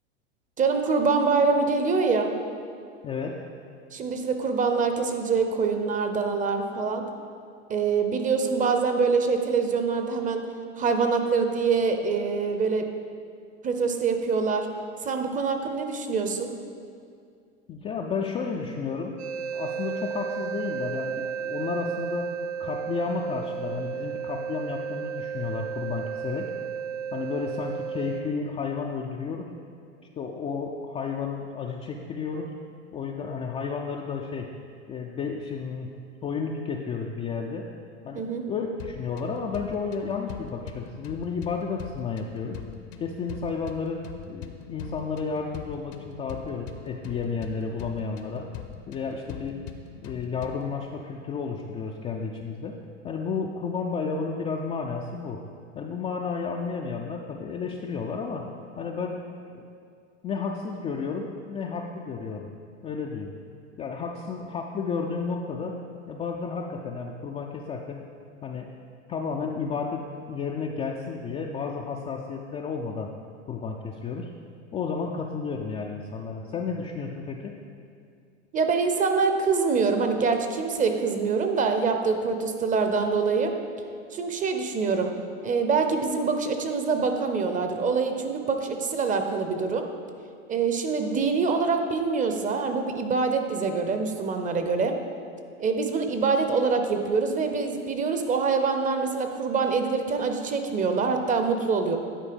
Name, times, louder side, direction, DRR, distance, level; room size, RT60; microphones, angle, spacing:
voice 1, 0.6-2.3 3.9-7.0 7.7-10.5 10.8-12.9 13.6-14.7 15.0-16.5 38.1-38.5 78.5-83.5 84.1-85.1 85.4-89.9 90.5-95.0 95.6-102.0, right 4 dB, 20° right, 6 dB, 0.7 m, -25 dB
voice 2, 3.0-3.4 17.7-19.2 19.5-22.3 22.6-26.5 27.1-29.5 30.2-32.5 32.9-34.5 34.9-35.9 36.2-37.7 38.0-42.6 43.0-44.0 44.3-48.5 48.9-49.6 50.0-52.8 53.0-55.4 55.7-58.5 58.8-59.2 60.2-62.5 62.8-63.3 63.8-65.8 66.1-68.1 68.4-68.7 69.1-73.1 73.5-74.3 74.7-77.6, left 5 dB, 20° left, 0 dB, 0.3 m, -32 dB
sound 1, 19.2-28.2, right 7 dB, 45° right, 1.0 m, -33 dB
sound 2, 38.8-50.8, left 8 dB, 60° left, 0.8 m, -42 dB
10.0 x 4.4 x 5.1 m, 2.3 s
hypercardioid pair, 105°, 36 cm